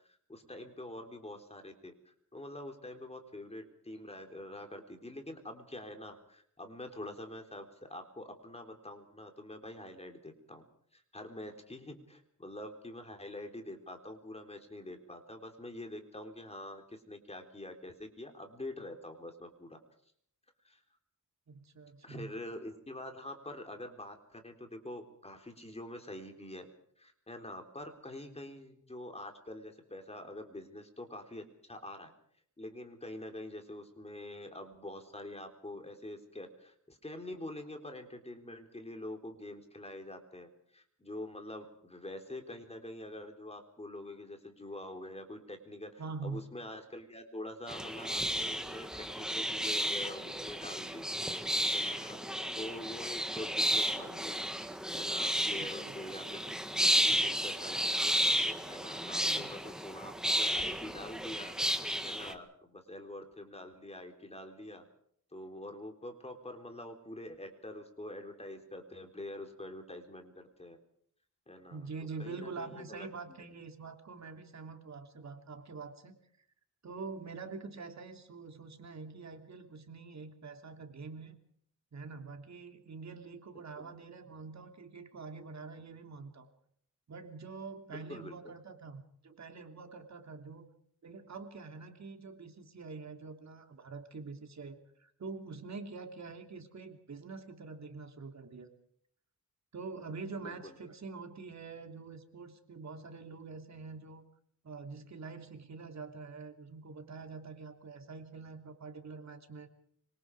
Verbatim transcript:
उस टाइम पे और भी बहुत सारे थे। तो मतलब उस टाइम पे बहुत फेवरेट टीम रहा रहा करती थी। लेकिन अब क्या है ना, अब मैं थोड़ा सा मैं सब आपको अपना बताऊं ना, तो मैं भाई हाईलाइट देखता हूँ हर मैच की। मतलब कि मैं हाईलाइट ही देख पाता हूँ, पूरा मैच नहीं देख पाता। बस मैं ये देखता हूँ कि हाँ किसने क्या किया, कैसे किया, अपडेट रहता हूँ बस मैं पूरा। अच्छा अच्छा। फिर इसके बाद हाँ, पर अगर बात करें तो देखो काफी चीजों में सही भी है है ना। पर कहीं कहीं जो आजकल जैसे पैसा, अगर बिजनेस तो काफी अच्छा आ रहा है, लेकिन कहीं ना कहीं जैसे उसमें अब बहुत सारी आपको ऐसे स्कै, स्कैम नहीं बोलेंगे, पर एंटरटेनमेंट के लिए लोगों को गेम्स खिलाए जाते हैं, जो मतलब वैसे कहीं ना कहीं अगर जो आप बोलोगे कि जैसे जुआ हो गया या कोई टेक्निकल, हाँ अब हाँ। उसमें आजकल क्या है, थोड़ा सा मतलब आपने उसमें टेक्निकल चीजें वगैरह उसमें डाल दी है ना, तो वो एक बिजनेस काफी है ना, प्लेयर्स को या फिर टीम को अट्रैक्ट करने में बहुत सारा तो वैसे थोड़ा बस आईटी डाल दिया है ना, बस एल्गोरिथम डाल दिया, आईटी डाल दिया, तो वो- और वो प्रॉपर मतलब वो पूरे एक्टर उसको एडवर्टाइज करते हैं, प्लेयर उसको एडवर्टाइजमेंट करते हैं, है ना, जी तो जी, कहीं ना बिल्कुल कहीं आपने ये सही गलत बात चीज है। कही है। इस बात को मैं भी सहमत हूँ आपसे, बात आपके बात से। तो मेरा भी कुछ ऐसा ही सो, सोचना है कि आईपीएल कुछ नहीं है, एक पैसा का गेम है है ना। बाकी इंडियन लीग को बढ़ावा बिल्कुल दे रहा है मानता हूँ, क्रिकेट को आगे बढ़ा रहा है ये भी मानता हूँ। बट जो पहले बिल्कुल हुआ बिल्कुल। करता था, जो पहले हुआ करता था जो, लेकिन अब क्या है ना कि जो बीसीसीआई है, जो अपना भारत के बीसीसीआई है, तो उसने क्या किया है कि इसको एक बिजनेस की तरह देखना शुरू कर दिया। तो अभी जो मैच बिल्कुल फिक्सिंग होती है, जो स्पोर्ट्स के बहुत सारे लोग ऐसे हैं जो अ, जिसकी लाइफ से खेला जाता है, जो उनको बताया जाता है कि आपको ऐसा ही खेलना है पर्टिकुलर मैच में,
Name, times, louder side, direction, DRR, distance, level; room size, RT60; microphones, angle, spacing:
voice 1, 0.0-1.9 2.3-10.6 10.9-19.8 20.6-20.8 22.0-26.7 27.0-31.4 31.7-32.1 32.6-51.0 51.7-54.4 54.9-56.4 56.8-58.2 58.7-60.1 60.4-61.5 62.0-64.8 65.3-70.8 71.5-71.9 72.2-73.4 83.8-83.9 87.9-88.5 100.4-100.7, left 1 dB, 20° left, 4 dB, 3.9 m, -46 dB
voice 2, 21.5-22.3 46.0-46.4 55.8-55.9 59.1-59.5 71.7-76.2 76.8-81.3 81.9-86.5 87.1-90.7 91.0-98.7 99.7-104.2 104.6-109.7, right 4 dB, 55° right, 5 dB, 3.2 m, -45 dB
sound 1, 47.7-62.3, equal, ahead, 1.8 m, -32 dB
26.0 x 25.5 x 4.9 m, 0.64 s
wide cardioid pair, 135°, 33 cm